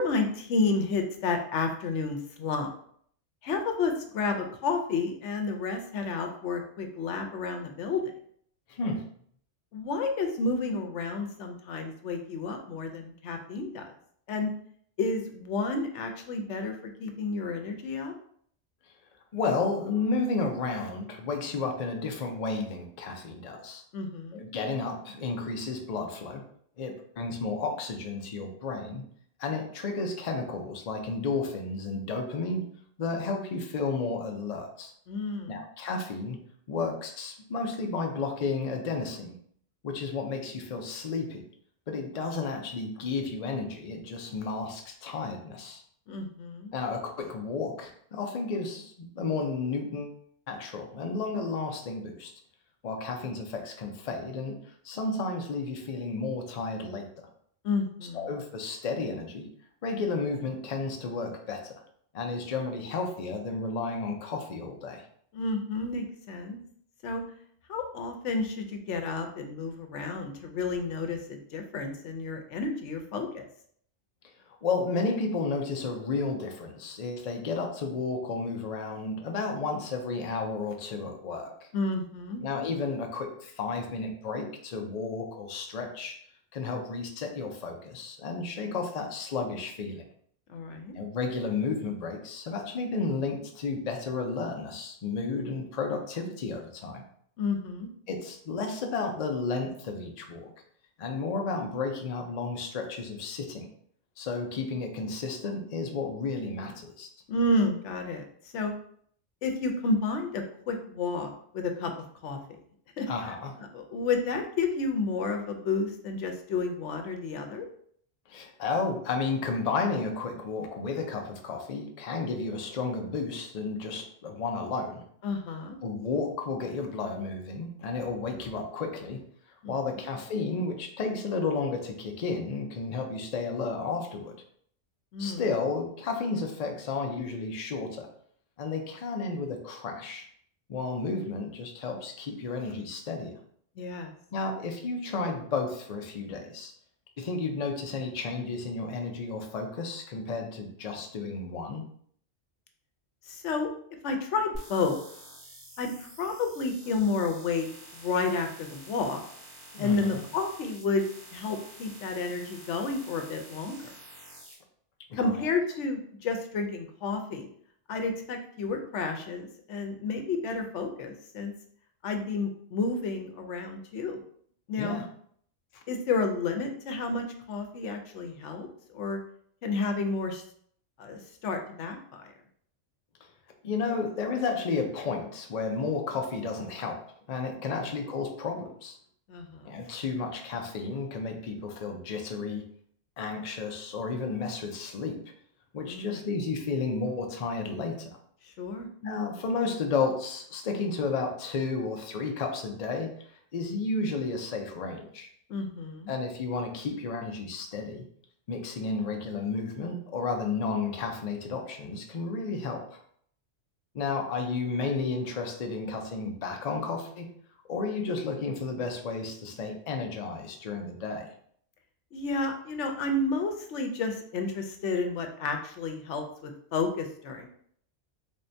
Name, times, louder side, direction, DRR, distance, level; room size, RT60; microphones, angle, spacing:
voice 1, 0.0-2.7 3.4-8.0 9.7-13.9 14.3-14.5 15.0-16.7 17.0-18.1 23.9-24.4 35.1-35.6 46.1-46.7 57.6-58.3 65.3-66.6 67.0-67.2 67.7-73.4 81.7-82.4 90.5-90.9 97.4-97.9 107.3-108.2 108.5-108.7 109.4-111.9 112.2-112.4 113.0-113.1 113.6-117.7 125.2-125.8 129.6-130.0 135.1-135.4 143.8-144.1 153.3-153.7 154.0-155.0 155.8-157.7 157.9-159.2 159.8-163.8 165.1-167.5 167.9-171.5 172.0-174.2 174.7-175.0 175.9-179.2 179.6-180.4 181.0-182.3 187.8-187.9 189.3-189.8 195.9-196.2 198.6-198.9 205.5-206.1 222.1-227.5, left 3 dB, 80° left, 5 dB, 0.9 m, -31 dB
voice 2, 8.7-9.0 19.3-23.8 24.3-26.4 26.8-29.0 29.4-32.6 33.0-34.9 35.5-36.4 36.7-39.3 39.8-41.4 41.9-45.8 46.7-50.2 50.5-52.3 52.8-54.6 54.8-57.3 58.1-59.5 59.8-61.8 62.1-65.0 74.6-81.7 82.4-86.2 86.5-90.0 90.9-97.0 98.1-100.5 101.0-103.7 104.2-107.1 113.1-113.5 118.3-125.0 125.8-129.2 129.7-134.3 135.2-138.1 138.6-140.2 140.7-143.4 144.3-146.7 147.2-151.8 159.7-160.2 165.1-165.4 174.8-175.0 183.6-187.0 187.3-189.0 189.6-192.6 193.2-195.2 195.7-198.1 199.0-203.1 203.5-205.3 206.1-208.0 208.5-213.0 213.9-217.3 217.7-221.3, left 4 dB, 50° left, 3 dB, 0.5 m, -32 dB
sound 1, 154.5-164.5, right 1 dB, 20° right, 1.5 m, -48 dB
3.6 x 3.3 x 2.7 m, 0.62 s
omnidirectional pair, 1.2 m